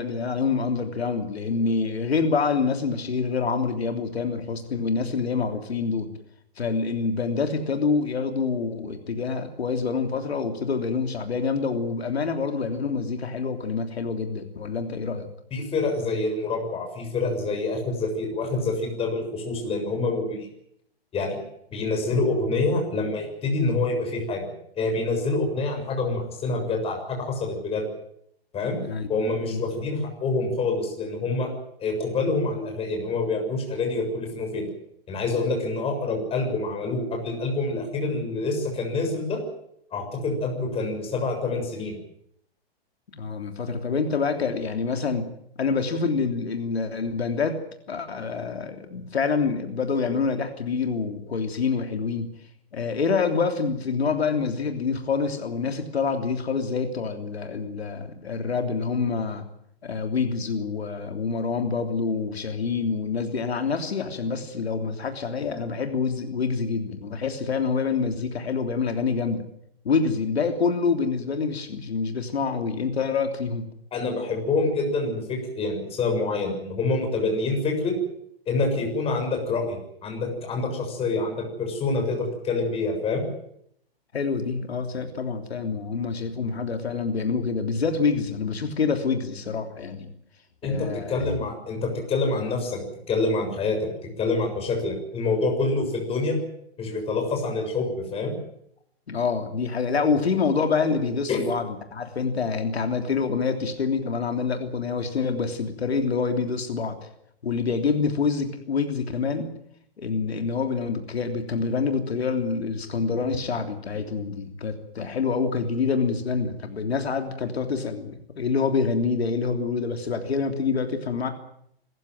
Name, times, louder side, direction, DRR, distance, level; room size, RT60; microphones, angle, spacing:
voice 1, 0.0-6.1 6.6-15.3 28.8-29.1 29.4-29.6 43.1-45.3 45.6-47.6 47.9-52.3 52.7-59.4 59.8-69.4 69.8-73.7 84.1-90.1 90.6-91.4 99.1-107.1 107.4-109.5 110.0-121.3, left 5 dB, 90° left, 6 dB, 3.3 m, -26 dB
voice 2, 15.5-20.5 21.1-21.4 21.7-24.5 24.8-27.8 28.5-28.8 29.1-31.5 31.8-34.7 35.1-39.4 39.9-42.0 73.9-77.9 78.5-83.3 90.6-96.4 96.8-98.3 101.3-101.4, left 3 dB, 20° left, 3 dB, 7.0 m, -26 dB
26.0 x 15.0 x 9.3 m, 0.73 s
hypercardioid pair, 140°, 31 cm